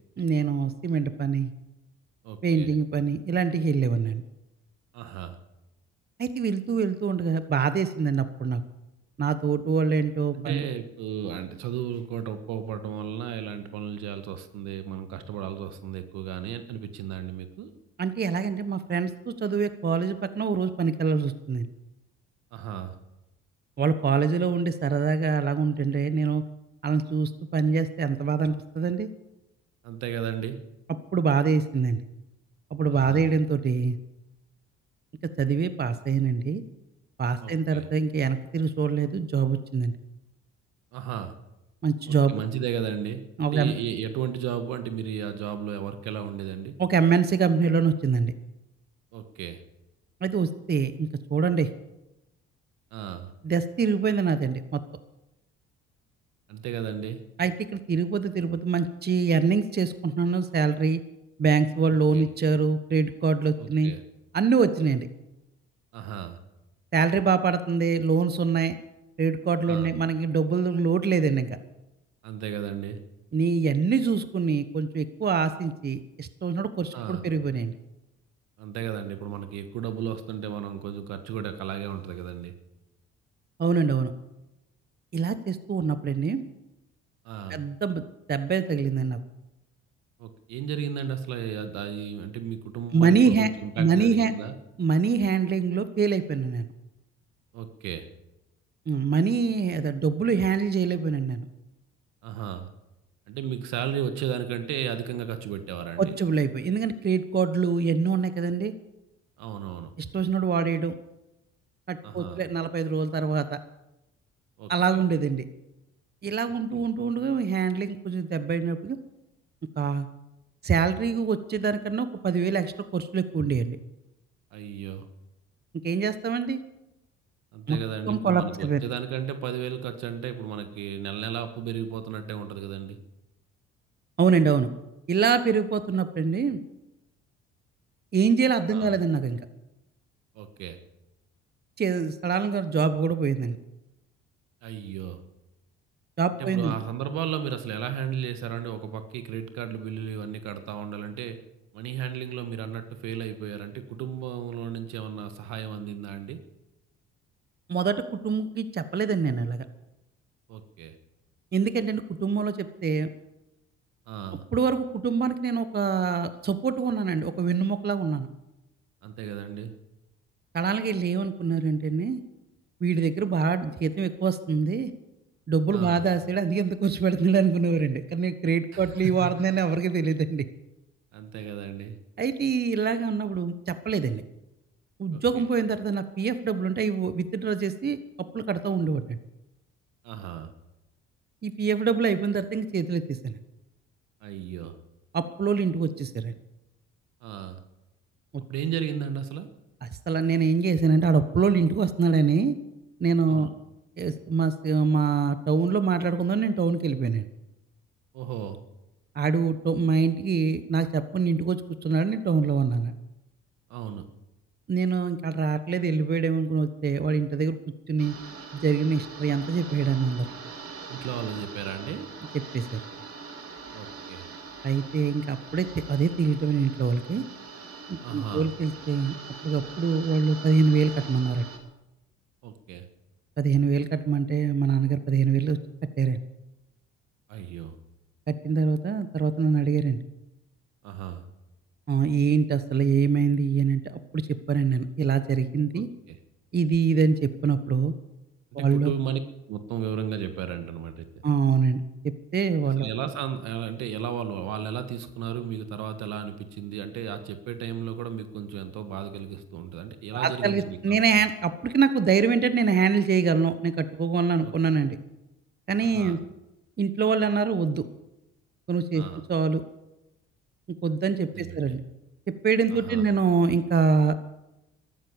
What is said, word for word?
నేను సిమెంట్ పని, okay. Painting పని ఇలాంటికెళ్ళేవాడినండి. ఆహా! అయితే వెళ్తూ, వెళ్తూ ఉండగా బాధేసిందండి అప్పుడు నాకు. నా తోటి వాళ్ళేంటో అంటే పని ఇప్పుడు అంటే చదువుకోవటం పోకపోవటం వలన ఇలాంటి పనులు చేయాల్సొస్తుంది. మనం కష్టపడాల్సొస్తుంది ఎక్కువగా అని అనిపిచ్చిందా అండి మీకు? అంటే ఎలాగంటే మా ఫ్రెండ్స్‌తో చదివే కాలేజీ పక్కన ఓ రోజు పనికెళ్ళాల్సొచ్చిందండి. ఆహా! వాళ్ళు కాలేజీలో ఉండి సరదాగా అలాగుంటుంటే నేను ఆళ్ళని చూస్తూ పని చేస్తే ఎంత బాధ అనిపిస్తదండి. అంతే గదండీ! అప్పుడు బాధేసిందండి. అప్పుడు ఆహా! బాధేయడంతోటి ఇంక చదివి పాసయ్యానండి. పాసయిన ఓకే. తర్వాత ఇంక వెనక్కి తిరిగి చూడలేదు. జాబొచ్చిందండి. ఆహా! మంచి ఓకే. జాబ్. మంచిదే గదండీ! ఒక అంటే ఎం ఎ ఎటువంటి జాబు? అంటే మీరు ఆ జాబ్‌లో వర్క్ ఎలా ఉండేదండి? ఒక ఎంఎన్‌సి కంపెనీలోనొచ్చిందండి. ఓకే. అయితే వస్తే ఇంక చూడండి ఆ! దశ తిరిగిపోయింది నాదండి మొత్తం. అంతే గదండీ! అయితే ఇక్కడ తిరిగిపోతే, తిరిగిపోతే మంచి ఎర్నింగ్స్ చేసుకుంటున్నాను. సాలరీ, బ్యాంక్స్ వాళ్ళు లోన్ ఓకే. ఇచ్చారు. క్రెడిట్ కార్డ్‌లొచ్చినియి. ఓకే. అన్నీ వచ్చినియండి. ఆహా! సాలరీ బా పడుతుంది. లోన్స్ ఉన్నాయి. క్రెడిట్ ఆ! కార్డ్‌లున్నాయి. మనకి డబ్బులు లోటు లేదండి ఇంక. అంతే గదండీ! నీ ఇయన్నీ చూసుకొని కొంచెం ఎక్కువ ఆశించి ఇష్టం వచ్చినట్టు ఖర్చులు కూడా ఆ! పెరిగిపోయినాయండి. అంతే గదండీ! ఇప్పుడు మనకి ఎక్కువ డబ్బులొస్తుంటే మనం కొంచెం ఖర్చు గూడా అలాగే ఉంటది గదండీ! అవునండి. అవును. ఇలా చేస్తూ ఉన్నప్పుడండి ఆ! పెద్ద బ్ దెబ్బే తగిలిందండి నాకు. ఓకే. ఏం జరిగిందండి అసల అద్ అది అంటే మీ కుటుంబానికి మనీ కూడా హ్యా కొంచెం ఇంపాక్ట్ మనీ హ్యా జరిగిందా? మనీ హ్యాండ్లింగ్‌లో ఫెయిల్ అయిపోయాను నేను. ఓకే. హ్మ్. మనీ అదే డబ్బులు హ్యాండిల్ చేయలేకపోయానండి నేను. ఆహా! అంటే మీకు సాలరీ వచ్చేదానికంటే అధికంగా ఖర్చు పెట్టేవారా అండి? ఖర్చులయిపోయాయి. ఎందుకంటే క్రెడిట్ కార్డ్‌లు ఇయన్నీ ఉన్నాయి కదండీ! అవునవును. ఇష్టం వచ్చినట్టు వాడేయడం. ఆహా! కట్టుకోవచ్చులే నలభై ఐదు రోజుల తర్వాత ఓకే. అలాగుండేదండి. ఇలా ఉంటూ, హ్మ్. ఉంటూ, ఉంటూ హ్యాండ్లింగ్ కొంచెం దెబ్బయినప్పుడు ఇంకా సాలరీ వచ్చేదానికన్నా ఒక పది వేలు ఎక్స్‌ట్రా ఖర్చులెక్కువుండేయండి. అయ్యో! ఇంకేం చేస్తామండి? అంతే గదండీ! మొత్తం ఇప్పుడు మనకు కొలాప్స్ అయిపోయాను. వచ్చేదానికంటే పది వేలు ఖర్చంటే ఇప్పుడు మనకి నెల నెల అప్పు పెరిగిపోతున్నట్టే ఉంటది గదండీ! అవునండి. అవును. ఇలా పెరిగిపోతున్నప్పుడండి ఏం చేయాలో అర్థం ఆ! కాలేదండి నాకింక. ఓకే. చే సడెన్‌గా జాబ్ కూడా పోయిందండి. అయ్యో! జాబ్ అంటే ఇప్పుడు ఆ పోయిందండి. సందర్భాల్లో మీరసలు ఎలా హ్యాండిల్ చేశారండి? ఒక పక్క ఈ క్రెడిట్ కార్డ్‌ల బిల్లులు ఇవన్నీ కడతా ఉండాలంటే, మనీ హ్యాండ్లింగ్‌లో మీరన్నట్టు ఫెయిల్ అయిపోయారు. అంటే కుటుంబంలో నుంచి ఏమన్నా సహాయం అందిందా అండి? మొదట కుటుంబంకి చెప్పలేదండి నేనిలాగ. ఓకే. ఎందుకంటే అండి కుటుంబంలో చెప్తే ఆ! అప్పటి వరకు కుటుంబానికి నేను ఒక సపోర్ట్‌గా ఉన్నానండి. ఒక వెన్నుముకలాగా ఉన్నాను. అంతే గదండీ! సడెన్‌గా ఈళ్ళు ఏమనుకున్నారంటే అండి, వీడి దగ్గర బాగా జీతం ఎక్కువొస్తుంది. డబ్బులు బా ఆ! దాసాడు. అందుకే ఇంత ఖర్చు పెడుతున్నాడు అనుకునేవారండి. కానీ నేను క్రెడిట్ కార్డ్‌లు ఇవి వాడుతున్నానని ఎవరికీ తెలీదండి. అంతే గదండీ! అయితే ఇలాగ ఉన్నప్పుడు చెప్పలేదండి. ఓకే. ఉద్యోగం పోయిన తర్వాత నా పీఎఫ్ డబ్బులుంటే అయి విత్‌డ్రా చేసి అప్పులు కడతా ఉండేవాడినండి. ఆహా! ఈ పీఎఫ్ డబ్బులు అయిపోయిన తర్వాత ఇంక చేతులెత్తేసాను. అయ్యో! అప్పులోళ్ళు ఇంటికొచ్చేసారండి. ఆ! అప్పుడేం జరిగిందండసల? అస్సల నేనేం చేశానంటే ఆడు అప్పులోళ్ళు ఇంటికొస్తున్నాడని నేను అవును. ఎస్ మా స్ మా టౌన్‌లో మాట్లాడుకుందామని నేను టౌన్‌కెళ్ళిపోయానండి. ఓహో! ఆడు టౌ మా ఇంటికి నాకు చెప్పకుండా ఇంటికొచ్చి కూర్చున్నాడు. నేను టౌన్‌లో ఉన్నాను. అవును. నేను ఇంక ఆడు రాట్లేదు ఎళ్ళిపోయాడేమో అనుకుని వస్తే వాడు ఇంటి దగ్గర కూర్చొని జరిగిన హిస్టరీ అంతా చెప్పేసాడండి అందరికి. ఇంట్లో వాళ్ళకి జెప్పారా అండి? చెప్పేసారు. ఓకే. అయితే ఇంక అప్పుడే తె అదే తెలియటమేనండి ఇంట్లో వాళ్ళకి. ఇంట్లో ఆహా! వాళ్ళకి తెలిస్తే అప్పటికప్పుడు వాళ్ళు పదిహేను వేలు కట్టమన్నారండి. ఓకే. పదిహేను వేలు కట్టమంటే మా నాన్నగారు పదిహేను వేలు కట్టారండి. అయ్యో! కట్టిన తర్వాత, తర్వాత నన్నడిగారండి. ఆహా! ఆహ్, "ఏంటసలు ఏమైంది?" అనంటే అప్పుడు చెప్పానండి నేను. ఇలా జరిగింది. ఓకే. ఇది, ఇది అని చెప్పినప్పుడు అంటే వాళ్ళు కుటుంబానికి మొత్తం వివరంగా జెప్పారంటనమాట అయితే. ఆ! అవునండి. చెప్తే వాళ్ళు అసలు ఎలా సాన్ ఆహ్, అంటే ఎలా వాళ్ళు వాళ్ళెలా తీసుకున్నారు? మీకు తర్వాత ఎలా అనిపిచ్చింది? అంటే ఆ చెప్పే టైంలో కూడా మీకు కొంచెం ఎంతో బాధ కలిగిస్తూ ఉంటది. అంటే ఎలా బాధ జరిగింది కలిగిస్తుంది. మీకు ఆ నేను విషయం? హ్యాన్ అప్పటికి నాకు ధైర్యం ఏంటంటే నేను హ్యాండిల్ చేయగలను. నేను కట్టుకోగలను ఓకే. అనుకున్నానండి. కానీ ఆహా! ఇంట్లో వాళ్ళన్నారు, "వద్దు. నువ్వు చేసింది ఆ! చాలు. ఇంకొద్దని" అదేలెండి. చెప్పేసారండి. చెప్పేయడంతోటి ఆహా! నేను ఇంకా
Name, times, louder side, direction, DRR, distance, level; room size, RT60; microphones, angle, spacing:
voice 1, 0.2-1.5 2.4-4.2 6.2-8.6 9.2-10.6 18.0-21.7 23.8-26.4 26.8-29.1 31.1-32.0 32.7-34.0 35.4-36.6 37.2-39.9 41.8-42.3 43.4-43.7 46.8-48.3 50.2-51.7 53.4-54.8 57.4-61.0 61.4-63.9 64.3-65.1 66.9-68.8 69.2-71.5 73.3-77.7 83.6-84.1 85.1-86.4 87.5-88.0 88.3-89.2 92.9-93.5 93.8-94.3 94.8-96.7 98.9-101.4 106.0-108.7 110.0-110.9 111.9-113.6 114.7-115.4 116.2-119.0 119.8-120.1 120.6-123.8 125.8-126.6 127.7-127.8 128.1-128.8 134.2-134.7 135.1-136.6 138.1-139.4 141.8-143.6 146.2-146.7 157.7-159.6 161.5-163.1 164.5-168.3 170.5-172.2 172.8-174.9 175.5-180.4 182.2-184.2 185.0-188.0 188.3-189.2 191.4-193.3 195.1-196.3 198.3-198.4 199.8-202.5 203.0-203.5 204.0-207.3 209.1-212.9 214.7-217.6 217.9-218.1 218.6-220.3 222.5-222.8 224.6-227.2 227.9-229.1 229.4-231.4 233.4-235.6 236.0-236.2 238.3-240.0 241.9-244.2 244.5-245.9 246.5-247.9 248.5-248.9 251.2-251.8 252.3-252.9 260.1-265.0 265.7-266.2 266.8-267.9 268.7-269.0 269.3-269.6 270.8-271.8 272.4-274.1, right 5 dB, 35° right, 13 dB, 1.2 m, -25 dB
voice 2, 2.2-2.7 4.9-5.4 10.4-17.7 22.5-23.0 29.8-30.6 32.9-33.3 37.4-37.9 40.9-41.3 42.1-46.8 49.1-49.6 52.9-53.3 56.5-57.2 62.1-62.3 63.6-64.0 65.9-66.4 69.6-69.9 72.2-73.0 76.9-77.2 78.6-82.5 87.2-87.6 90.2-94.5 97.5-98.1 102.2-102.7 103.3-106.2 109.4-109.9 112.0-112.4 114.6-115.0 116.7-116.9 124.5-125.1 127.5-133.0 138.7-138.9 140.3-140.8 144.6-145.2 146.4-151.4 151.7-156.4 160.5-161.0 164.1-164.4 169.0-169.8 175.7-176.0 178.7-179.6 181.1-182.0 185.1-185.5 190.0-190.5 194.2-194.8 197.2-197.6 198.5-199.5 203.3-203.5 208.1-208.6 213.7-214.1 220.9-222.1 223.7-224.3 228.0-228.5 232.4-232.9 237.3-237.8 240.8-241.3 245.7-246.2 248.5-249.2 249.5-251.1 252.7-261.2 264.4-264.5 265.8-266.2 268.9-269.2 271.3-271.8 272.7-273.1, right 10 dB, 70° right, 10 dB, 1.5 m, -34 dB
radio receive noise, 218.0-231.6, right 5 dB, 50° right, 2.9 m, -42 dB
13.5 x 13.0 x 7.2 m, 0.92 s
hypercardioid pair, 60°, 29 cm